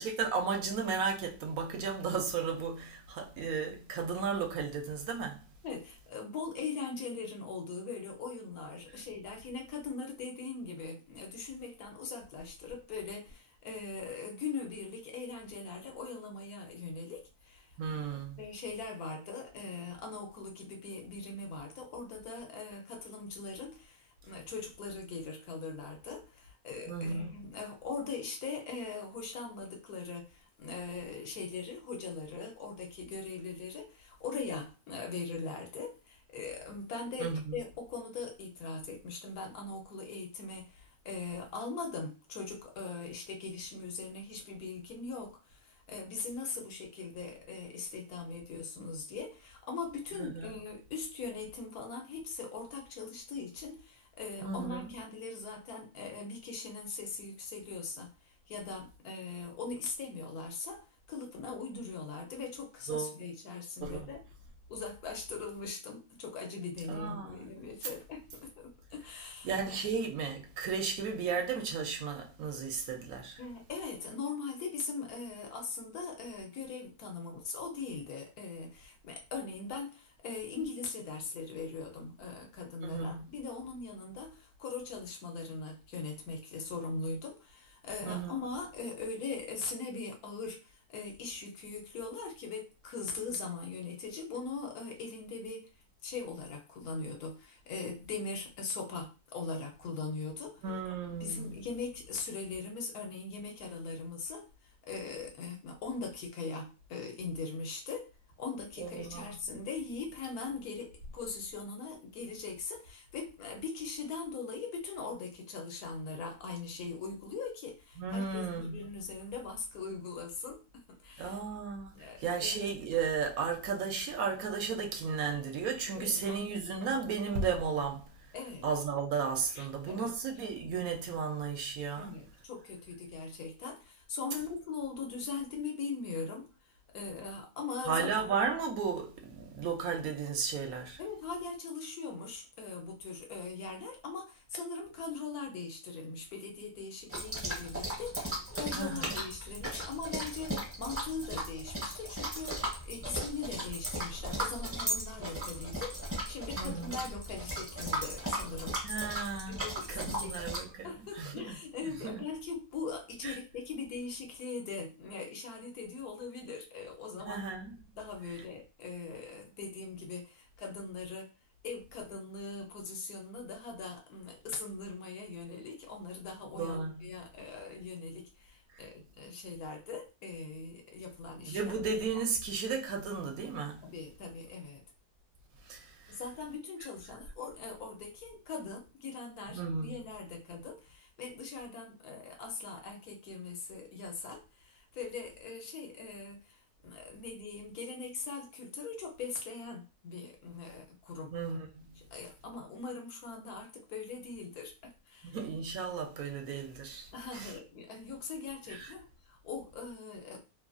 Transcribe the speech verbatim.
Gerçekten amacını merak ettim. Bakacağım daha sonra bu ha- e, kadınlar lokali dediniz değil mi? Evet, e, bol eğlencelerin olduğu böyle oyunlar, şeyler yine kadınları dediğim gibi e, düşünmekten uzaklaştırıp böyle e, günübirlik eğlencelerle oyalamaya yönelik Hmm. e, şeyler vardı. E, anaokulu gibi bir birimi vardı. Orada da e, katılımcıların e, çocukları gelir kalırlardı. E, Hı e, hı. e, Orada işte e, hoşlanmadıkları e, şeyleri, hocaları, oradaki görevlileri oraya e, verirlerdi. E, Ben Hı de hı. işte o konuda itiraz etmiştim. Ben anaokulu eğitimi e, almadım. Çocuk e, işte gelişimi üzerine hiçbir bilgim yok. E, Bizi nasıl bu şekilde e, istihdam ediyorsunuz diye. Ama Hı bütün hı. e, üst yönetim falan hepsi ortak çalıştığı için e, Hı onlar hı. kendileri zaten e, bir kişinin sesi yükseliyorsa ya da e, onu istemiyorlarsa kılıfına uyduruyorlardı ve çok kısa süre içerisinde Doğru. de uzaklaştırılmıştım. Çok acı bir deneyim Aa. benim için. Yani şey mi, kreş gibi bir yerde mi çalışmanızı istediler? E, Evet, normalde bizim e, aslında e, görev tanımımız o değildi. E, örneğin ben e, İngilizce dersleri veriyordum e, Hı hı. kadınlara. Bir de onun yanında koro çalışmalarını yönetmekle sorumluydum. E, Hı hı. Ama e, öylesine bir ağır e, iş yükü yüklüyorlar ki ve kızdığı zaman yönetici bunu e, elinde bir şey olarak kullanıyordu. E, demir sopa olarak kullanıyordu. Bizim Hmm. yemek sürelerimiz örneğin yemek aralarımızı e, e, on dakikaya e, indirmişti. on dakika Oha. içerisinde yiyip hemen geri pozisyonuna geleceksin ve e, bir kişiden dolayı bütün oradaki çalışanlara aynı şeyi uyguluyor ki herkes Hmm. birbirinin üzerinde baskı uygulasın. Aa, yani E, şey e, arkadaşı arkadaşa da kinlendiriyor. Çünkü senin yüzünden benim de molam Evet, azaldı aslında. Bu evet. nasıl bir yönetim anlayışı ya? Evet, çok kötüydü gerçekten. Sonra nasıl oldu, düzeldi mi bilmiyorum. Ee, ama Hala zaman var mı bu lokal dediğiniz şeyler? evet, hala çalışıyormuş e, bu tür e, yerler ama sanırım kadrolar değiştirilmiş. Belediye değişikliğiyle birlikte kadrolar değiştirilmiş ama bence mantığı da değişmiştir. Çünkü e, ismini de değiştirmişler. O zaman hanımlar lokaliydi. Şimdi Hı hı. kadınlar lokali şeklinde sanırım. Ha, Şimdi ismi kadınlara geçti. bakın. Evet, belki bu içerikteki bir değişikliğe de e, işaret ediyor olabilir. E, o Hı zaman hı. daha böyle e, dediğim gibi kadınları ev kadınlığı pozisyonuna daha da m, ısındırmaya yönelik, onları daha Doğru. oyalamaya e, yönelik e, e, şeylerde e, yapılan Ve işler. bu dediğiniz kişi de kadındı değil mi? Tabii tabii evet. Zaten bütün çalışanlar or- e, oradaki kadın, girenler, Hı hı. üyeler de kadın ve dışarıdan e, asla erkek girmesi yasak. Böyle e, şey e, ne diyeyim geleneksel kültürü çok besleyen bir e, kurum. Hı hı. E, Ama umarım şu anda artık böyle değildir. İnşallah böyle değildir. Yoksa gerçekten o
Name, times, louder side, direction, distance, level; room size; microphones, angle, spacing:
voice 1, 0.0-5.5 17.8-18.4 26.9-27.3 37.2-37.6 50.1-50.5 54.4-54.8 62.9-63.2 63.8-64.1 66.9-67.5 69.4-73.4 82.8-83.3 88.0-88.4 100.6-101.7 108.8-109.4 118.0-118.8 121.2-128.3 128.6-132.1 137.8-141.0 148.7-149.2 156.6-157.0 158.8-161.6 162.1-162.2 163.2-163.4 167.3-167.7 176.6-177.2 178.7-178.9 181.5-183.9 185.6-186.2 189.5-190.0 201.3-202.0 205.2-207.6 208.7-208.9, right 5 dB, 75° right, 1.1 m, -34 dB
voice 2, 5.6-18.0 18.4-64.2 64.7-69.8 73.4-95.7 96.0-100.6 101.2-104.5 104.9-108.1 108.4-121.4 121.9-122.7 125.9-126.4 128.3-128.6 129.5-130.1 132.0-136.5 136.9-138.1 141.0-158.8 159.5-160.4 160.8-167.4 168.0-171.3 171.6-181.6 183.8-184.8 186.1-201.3 202.1-205.4 207.1-210.4, left 4 dB, 85° left, 1.3 m, -41 dB
sound 1, 147.1-160.6, equal, 15° right, 0.5 m, -37 dB
2.9 x 2.3 x 2.5 m
omnidirectional pair, 1.6 m